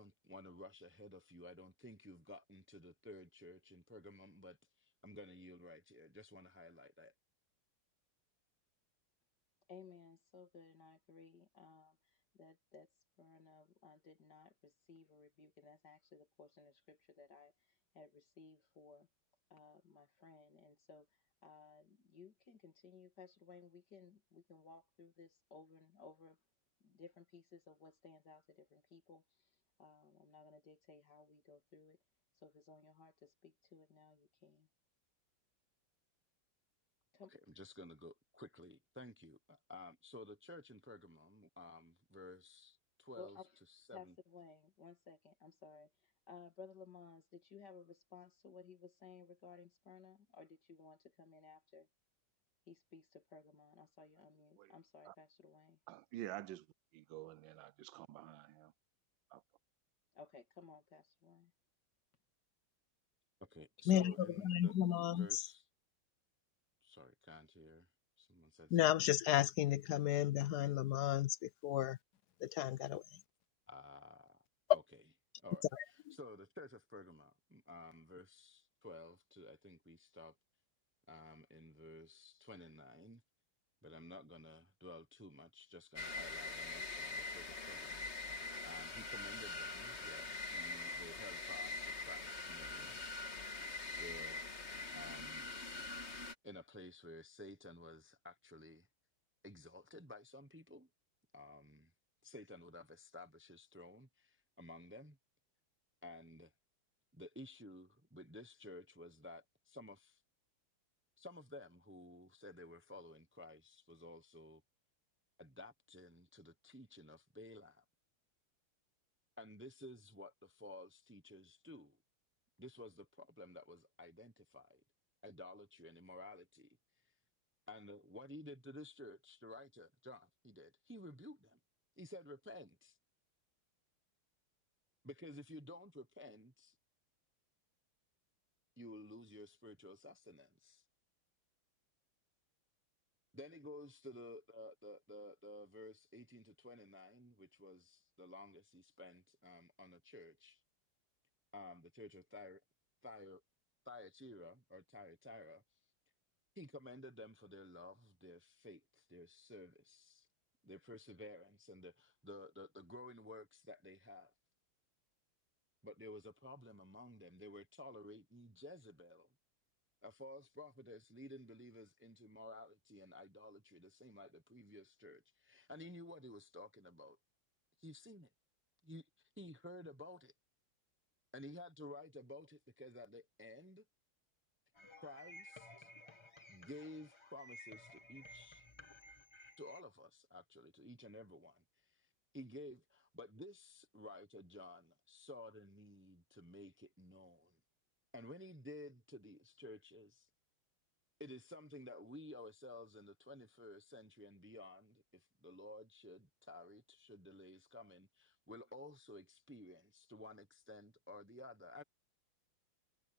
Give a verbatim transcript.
don't want to rush ahead of you. I don't think you've gotten to the third church in Pergamum, but I'm going to yield right here. Just want to highlight that. Amen. So good, and I agree um, that that Smyrna uh, did not receive a rebuke, and that's actually the portion of scripture that I had received for uh, my friend. And so uh, you can continue, Pastor Dwayne. We can we can walk through this over and over, different pieces of what stands out to different people. Um, I'm not going to dictate how we go through it. So if it's on your heart to speak to it now, you can. Okay, I'm just going to go quickly. Thank you. Um, so the church in Pergamum, um, verse twelve well, to seven. Pastor Dwayne, one second. I'm sorry. Uh, Brother Lamont, did you have a response to what he was saying regarding Smyrna, or did you want to come in after he speaks to Pergamum? I saw you unmute. Wait, I'm sorry, uh, Pastor Dwayne. Uh, yeah, I just go and then I just come behind him. I'll... Okay, come on, Pastor Dwayne. Okay. So in the verse... Sorry, can't hear. Someone said no, I was just asking to come in behind Lamont before the time got away. Ah, uh, okay. All right. So the church of Pergamum, um, verse twelve to, I think we stopped um, in verse twenty-nine, but I'm not going to dwell too much, just going to highlight the next one, the church of Pergamum. Um, he commended them that he, they held fast to Christ's name. They, um, in a place where Satan was actually exalted by some people. Um, Satan would have established his throne among them. And the issue with this church was that some of some of them who said they were following Christ was also adapting to the teaching of Balaam. And this is what the false teachers do. This was the problem that was identified. Idolatry and immorality. And what he did to this church, the writer, John, he did, he rebuked them. He said, repent. Because if you don't repent, you will lose your spiritual sustenance. Then he goes to the, the, the, the, the verse eighteen to twenty-nine, which was the longest he spent um, on a church, um, the church of Thyatira. Thyatira. Thyatira or Thyatira, he commended them for their love, their faith, their service, their perseverance, and the, the, the, the growing works that they have. But there was a problem among them. They were tolerating Jezebel, a false prophetess leading believers into morality and idolatry, the same like the previous church. And he knew what he was talking about. He's seen it. He, he heard about it. And he had to write about it because at the end, Christ gave promises to each, to all of us, actually, to each and every one. He gave, but this writer, John, saw the need to make it known. And when he did to these churches, it is something that we ourselves in the twenty-first century and beyond, if the Lord should tarry, should delays come in, will also experience to one extent or the other.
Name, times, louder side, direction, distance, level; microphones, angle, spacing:
voice 1, 0.0-7.1 37.3-43.4 43.7-44.1 63.4-64.7 65.1-65.6 66.8-67.9 68.2-69.1 73.7-74.4 74.7-74.8 75.4-80.4 81.1-83.2 83.8-88.3 88.6-93.0 94.0-94.5 94.9-95.5 96.4-98.9 99.4-100.9 101.3-101.9 102.2-105.2 106.0-106.5 107.1-110.2 111.2-114.6 115.4-117.8 119.4-122.0 122.6-124.8 125.2-126.7 127.7-131.6 132.0-133.0 135.0-136.7 138.8-140.8 143.3-150.6 151.5-152.6 153.0-153.4 153.8-155.6 156.6-160.3 160.6-164.3 165.8-169.3 170.0-177.2 177.8-178.3 178.8-179.1 179.4-180.3 181.3-183.8 185.0-185.9 186.5-188.6 189.6-192.1 192.3-197.6 198.1-200.3 201.2-211.8, left 1 dB, 15° right, 0.4 m, -54 dB
voice 2, 9.7-12.0 12.3-12.9 13.2-19.1 19.5-21.1 21.4-26.4 26.8-29.5 29.8-32.0 32.3-34.7 37.1-37.3 43.2-43.5 43.9-51.9 52.7-55.8 60.1-61.5, left 5 dB, 55° left, 2.4 m, -59 dB
voice 3, 55.9-56.7 56.9-58.7 59.3-59.4, right 15 dB, 70° right, 1.3 m, -49 dB
voice 4, 63.9-65.4 68.7-72.0 72.4-73.0 76.1-76.2, left 12 dB, 70° left, 1.0 m, -33 dB
sound 1, 86.0-96.3, left 3 dB, 35° left, 2.2 m, -44 dB
sound 2, 184.8-189.8, left 1 dB, 20° left, 1.1 m, -57 dB
omnidirectional pair, 2.2 m